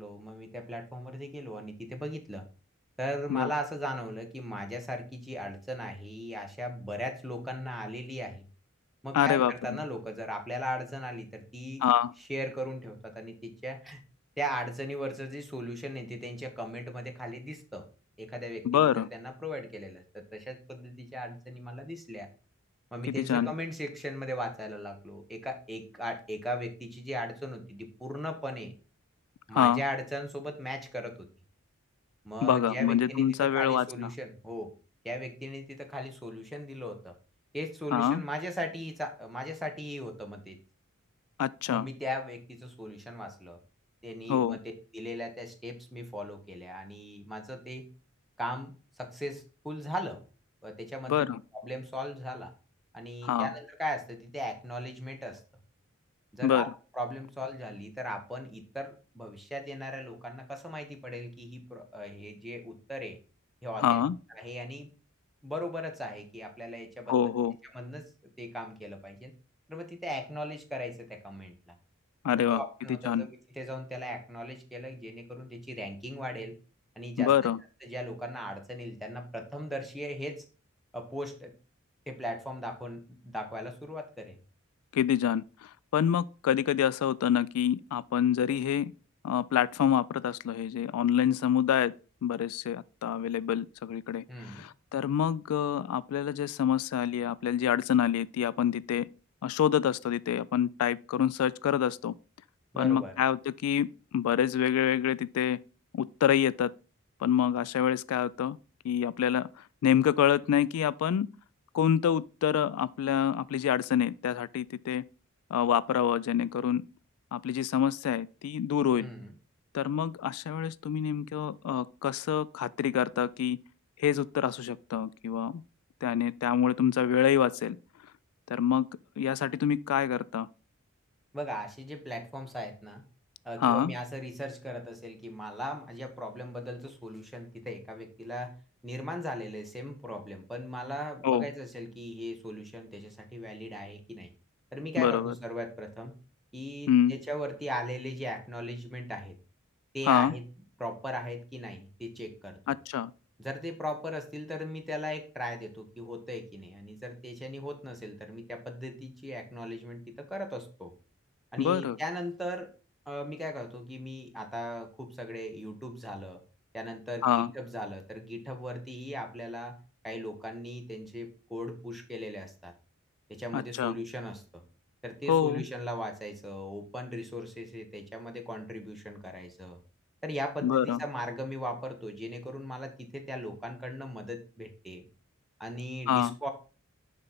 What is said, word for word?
मग मी त्या प्लॅटफॉर्मवरती गेलो आणि तिथे बघितलं. तर मला मग? असं जाणवलं, की माझ्यासारखी जी अडचण आहे, ही अशा बऱ्याच लोकांना आलेली आहे. मग अरे काय करतात बापरे! ना लोकं, जर आपल्याला अडचण आली, तर ती हां. शेअर करून ठेवतात आणि तिच्या त्या अडचणीवरचं जे सोल्युशन आहे, ते त्यांच्या कमेंटमध्ये खाली दिसतं. एखाद्या व्यक्तीने जर बरं. त्यांना प्रोव्हाईड केलेलं असतं. तशाच पद्धतीच्या अडचणी मला दिसल्या. मग मी किती त्यांचं छान. कमेंट सेक्शनमध्ये वाचायला लागलो. एका एका एका व्यक्तीची जी अडचण होती, ती पूर्णपणे हां. माझ्या अडचणीसोबत मॅच करत होती. मग बघा, ज्या म्हणजे व्यक्तीने तुमचा तिथं वेळ खाली वाचला. सोल्युशन हो, त्या व्यक्तीने तिथं खाली सोल्युशन दिलं होतं. तेच सोल्युशन हां. माझ्यासाठीही चा माझ्यासाठीही होतं मग ते. मग अच्छा. मी त्या व्यक्तीचं सोल्युशन वाचलं. त्यांनी हो. मग ते दिलेल्या त्या स्टेप्स मी फॉलो केल्या आणि माझं ते काम सक्सेसफुल झालं. अ, त्याच्यामधला तो बरं. प्रॉब्लेम सॉल्व्ह झाला आणि हां. त्यानंतर काय असतं, तिथे अॅक्नॉलेजमेंट असतं. जर आप बरं. प्रॉब्लेम सॉल्व्ह झाली, तर आपण इतर भविष्यात येणाऱ्या लोकांना कसं माहिती पडेल, की ही प्र अ, हे जे उत्तर आहे, हे हां. ऑथेंटिक आहे आणि बरोबरच आहे, की आपल्याला हो, याच्याबद्दल हो. त्याच्यामधनंच ते काम केलं पाहिजे. तर मग तिथे अॅक्नॉलेज करायचं त्या कमेंटला. मग अरे तो वाह! ऑप्शन किती होता, तर छान. मी तिथे जाऊन त्याला अॅक्नॉलेज केलं, जेणेकरून त्याची रँकिंग वाढेल आणि जास्तीत बरं. जास्त ज्या लोकांना अडचण येईल, त्यांना प्रथमदर्शी हेच अ, पोस्ट ते प्लॅटफॉर्म दाखवून दाखवायला सुरुवात करेल. किती छान. पण मग कधी-कधी असं होतं ना, की आपण जरी हे अ, प्लॅटफॉर्म वापरत असलो, हे जे ऑनलाईन समुदाय आहेत बरेचसे आत्ता अवेलेबल सगळीकडे. हं. तर मग अ, आपल्याला जी समस्या आली आहे, आपल्याला जी अडचण आली आहे, ती आपण तिथे अ, शोधत असतो. तिथे आपण टाइप करून सर्च करत असतो. पण मग बरोबर. काय होतं, की बरेच वेगळे-वेगळे तिथे उत्तरही येतात. पण मग अशा वेळेस काय होतं, की आपल्याला नेमकं कळत नाही, की आपण कोणतं उत्तर आपल्या आपली जी अडचण आहे, त्यासाठी तिथे अ, वापरावं, जेणेकरून आपली जी समस्या आहे, ती दूर होईल. हं. तर मग अशा वेळेस तुम्ही नेमकं अ, कसं खात्री करता, की हेच उत्तर असू शकतं किंवा त्याने त्यामुळे तुमचा वेळही वाचेल. तर मग यासाठी तुम्ही काय करता? बघा, असे जे प्लॅटफॉर्म्स आहेत ना अ, किंवा मी हां. असं रिसर्च करत असेल, की मला माझ्या प्रॉब्लेमबद्दलचं सोल्युशन तिथे एका व्यक्तीला निर्माण झालेलं आहे सेम प्रॉब्लेम. पण मला हो. बघायचं असेल, की हे सोल्युशन त्याच्यासाठी व्हॅलिड आहे की नाही. तर मी काय करतो बरोबर. सर्वात प्रथम, की हं. त्याच्यावरती आलेले जे अॅक्नॉलेजमेंट आहेत, ते हां. आहेत प्रॉपर आहेत की नाही ते चेक करतो. अच्छा. जर ते प्रॉपर असतील, तर मी त्याला एक ट्राय देतो, की होतंय की नाही आणि जर त्याच्याने होत नसेल, तर मी त्या पद्धतीची अॅक्नॉलेजमेंट तिथं करत असतो. आणि बरं. त्यानंतर अ, मी काय करतो, की मी आता खूप सगळे YouTube झालं, त्यानंतर हां. GitHub झालं. तर GitHubवरतीही आपल्याला काही लोकांनी त्यांचे कोड पुश केलेले असतात. त्याच्यामध्ये अच्छा. सोल्युशन असतं. तर ते हो. सोल्युशनला वाचायचं, ओपन रिसोर्सेस आहे त्याच्यामध्ये कॉन्ट्रिब्युशन करायचं. तर या बरं. पद्धतीचा मार्ग मी वापरतो, जेणेकरून मला तिथे त्या लोकांकडनं मदत भेटते आणि हां. डिस्कॉ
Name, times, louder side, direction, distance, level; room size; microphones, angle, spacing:
voice 1, 0.0-2.4 3.0-8.4 9.0-11.8 12.3-14.0 14.4-17.8 18.2-22.3 22.9-28.7 29.5-31.3 32.2-34.7 35.0-37.1 37.5-40.6 41.7-43.6 44.0-44.6 44.9-47.9 48.4-50.2 50.6-51.3 51.5-52.5 52.9-55.4 56.3-56.7 56.9-63.2 63.6-64.0 64.4-64.9 65.4-67.3 67.7-68.1 68.4-69.3 69.7-71.7 72.3-76.6 77.0-77.3 77.8-80.5 80.9-81.5 82.1-84.4 94.3-94.6 102.7-103.1 119.0-119.3 131.3-133.0 133.4-138.5 138.8-144.3 144.7-146.1 146.5-149.3 149.9-150.4 150.8-152.6 153.4-160.9 161.5-162.7 163.1-166.4 166.7-169.8 170.0-172.7 173.3-174.6 175.0-179.8 180.2-185.1 185.6-186.5, equal, ahead, 1.2 m, -38 dB
voice 2, 9.1-9.5 11.8-12.1 18.6-19.1 23.1-23.5 29.5-29.8 32.4-34.1 37.9-38.2 41.4-41.9 44.3-44.6 51.1-51.4 53.2-53.5 56.4-56.6 63.8-64.2 67.1-67.6 72.2-72.6 73.1-73.3 77.2-77.6 84.9-85.4 85.9-88.9 89.2-91.9 92.2-99.1 99.4-102.1 102.8-105.6 105.9-106.7 107.2-108.6 108.8-109.5 109.8-111.3 111.7-115.0 115.5-116.8 117.3-119.1 119.7-123.6 124.0-125.6 126.0-127.8 128.5-128.9 129.2-130.5 133.6-133.9 141.2-141.5 145.0-145.3 146.9-147.2 150.1-150.3 152.7-153.1 161.6-162.0 167.2-167.5 173.5-173.9 175.3-175.6 180.6-181.0 186.1-186.3, left 9 dB, 90° left, 0.3 m, -27 dB
6.8 x 5.3 x 4.1 m
head